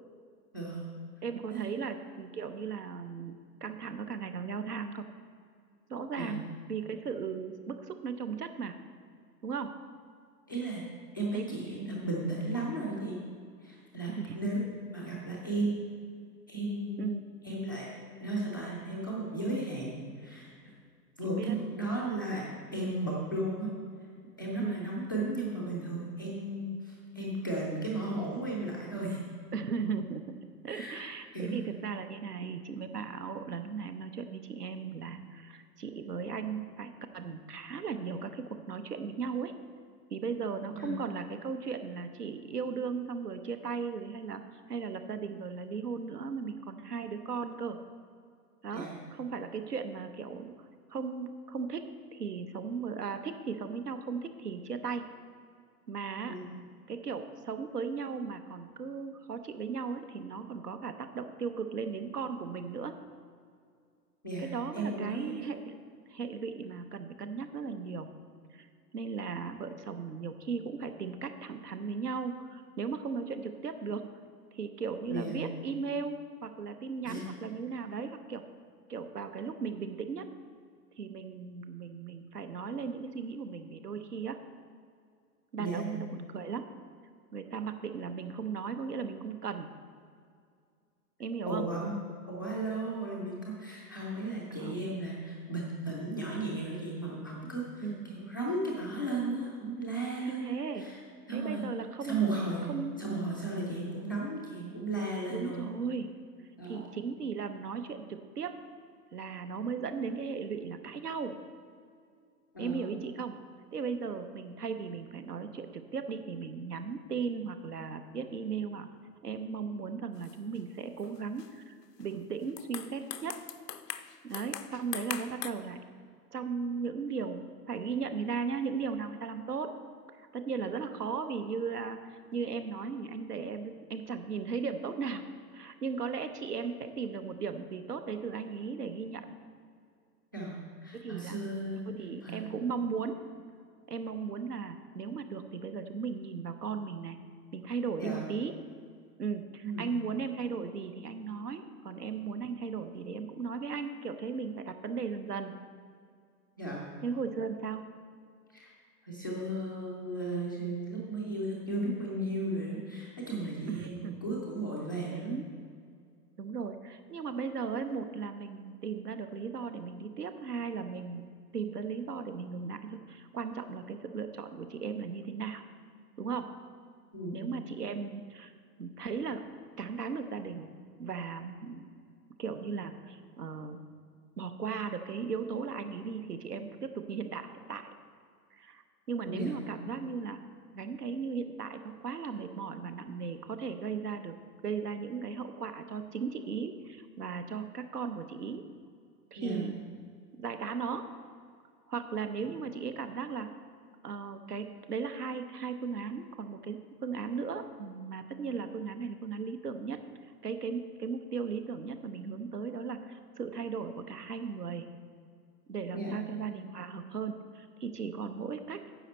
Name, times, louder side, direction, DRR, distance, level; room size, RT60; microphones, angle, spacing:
voice 1, 1.2-5.0 5.9-6.4 6.7-8.8 9.4-9.7 11.3-11.6 14.1-14.4 17.0-17.2 21.4-21.6 24.6-24.9 29.5-30.2 30.6-39.5 40.1-44.4 44.7-47.8 48.6-50.5 50.9-55.0 55.9-56.4 56.9-63.0 64.4-65.8 66.1-68.1 68.5-68.7 68.9-74.0 74.5-78.4 78.9-80.3 81.0-84.4 85.5-86.7 87.3-89.7 91.2-91.6 94.6-94.9 97.8-98.0 100.4-100.8 101.3-102.2 102.7-103.0 105.3-106.1 106.7-108.5 109.1-111.3 112.6-113.4 113.7-118.9 119.2-123.4 124.2-125.8 126.3-129.7 130.2-132.0 132.3-135.2 135.5-139.3 140.9-141.4 141.9-143.2 143.9-147.2 147.5-148.5 149.2-155.5 157.0-157.8 163.7-164.2 165.1-165.5 166.4-171.3 171.5-175.6 176.2-176.5 177.3-178.5 178.8-179.4 179.8-180.7 181.0-181.8 182.4-183.8 184.4-187.9 188.5-190.4 190.7-194.3 194.6-198.6 199.3-199.8 200.4-201.0 201.9-203.5 204.0-210.0 210.4-214.8 215.7-218.9, right 5 dB, 70° right, 9 dB, 0.9 m, -37 dB
voice 2, 10.5-10.8 11.1-13.2 13.6-14.6 14.9-15.8 16.5-17.0 17.4-17.9 18.2-20.5 21.2-22.4 22.7-23.7 24.4-29.2 30.7-31.1 31.3-31.6 40.7-40.9 48.7-49.0 56.3-56.4 64.2-65.5 75.1-75.4 77.0-77.3 85.6-85.9 91.4-91.9 92.3-101.0 101.3-101.7 102.0-102.7 103.0-105.6 106.6-106.8 112.5-112.9 140.3-141.8 142.2-142.4 148.0-148.3 149.6-149.9 156.6-156.9 158.5-158.7 159.0-165.3 177.1-177.4 189.3-189.6 199.4-199.6 215.9-216.2, right 2 dB, 15° left, -5 dB, 0.4 m, -35 dB
sound 1, 120.1-120.6 121.0-121.5 122.0-122.2 122.5-125.5, left 9 dB, 70° left, 0.6 m, -41 dB
9.8 x 7.0 x 4.3 m, 2.2 s
figure-of-eight pair, 115°, 49 cm